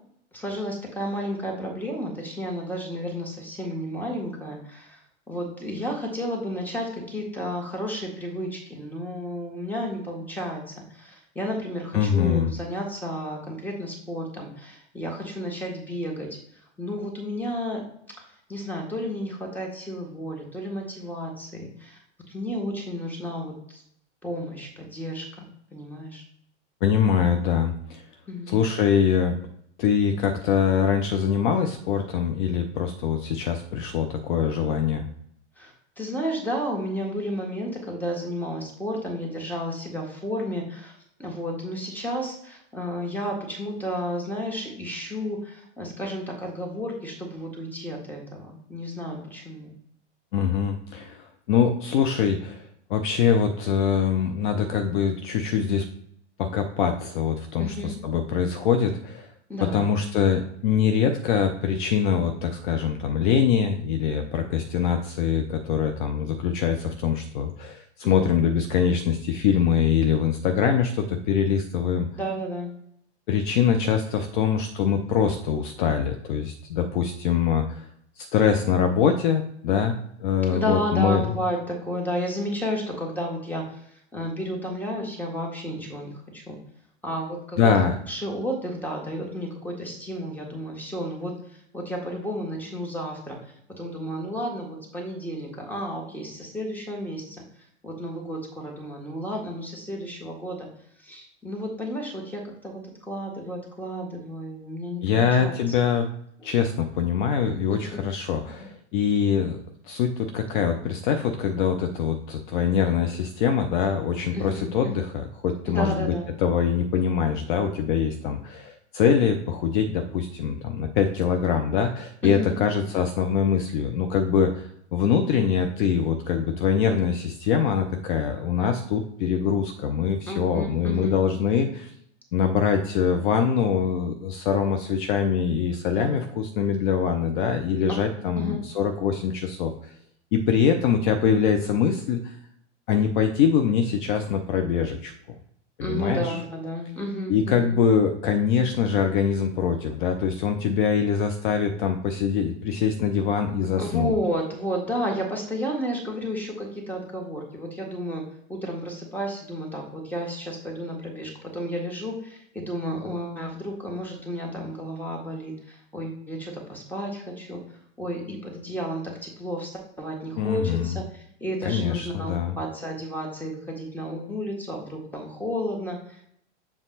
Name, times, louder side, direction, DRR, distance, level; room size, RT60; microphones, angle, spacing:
voice 1, 0.3-5.0 5.3-16.3 16.5-17.8 18.5-22.0 22.3-23.8 24.2-25.4 25.7-26.2 28.3-28.6 35.6-49.7 57.6-58.0 59.5-59.9 68.0-68.3 72.2-72.7 80.5-86.6 87.0-97.4 97.8-100.7 101.0-102.8 103.1-105.7 106.4-106.5 107.8-107.9 114.3-114.9 115.7-116.3 122.2-122.6 130.3-131.2 135.9-136.2 137.9-138.0 138.3-138.6 145.8-147.7 153.8-158.2 158.5-167.6 168.0-176.2, equal, 5° left, 0 dB, 1.6 m, -32 dB
voice 2, 11.9-12.5 26.8-28.0 28.5-29.4 29.8-35.1 50.3-52.6 52.9-55.9 56.4-59.3 59.7-72.1 73.3-77.9 78.2-81.3 87.6-88.0 105.0-106.1 106.4-109.6 109.9-115.9 116.4-131.9 132.3-139.9 140.3-142.4 142.9-145.1 145.8-146.4 147.3-154.1 170.4-171.0 171.7-172.6, left 7 dB, 45° left, 6 dB, 0.7 m, -23 dB
7.0 x 3.6 x 4.0 m, 0.70 s
figure-of-eight pair, 90°, 36 cm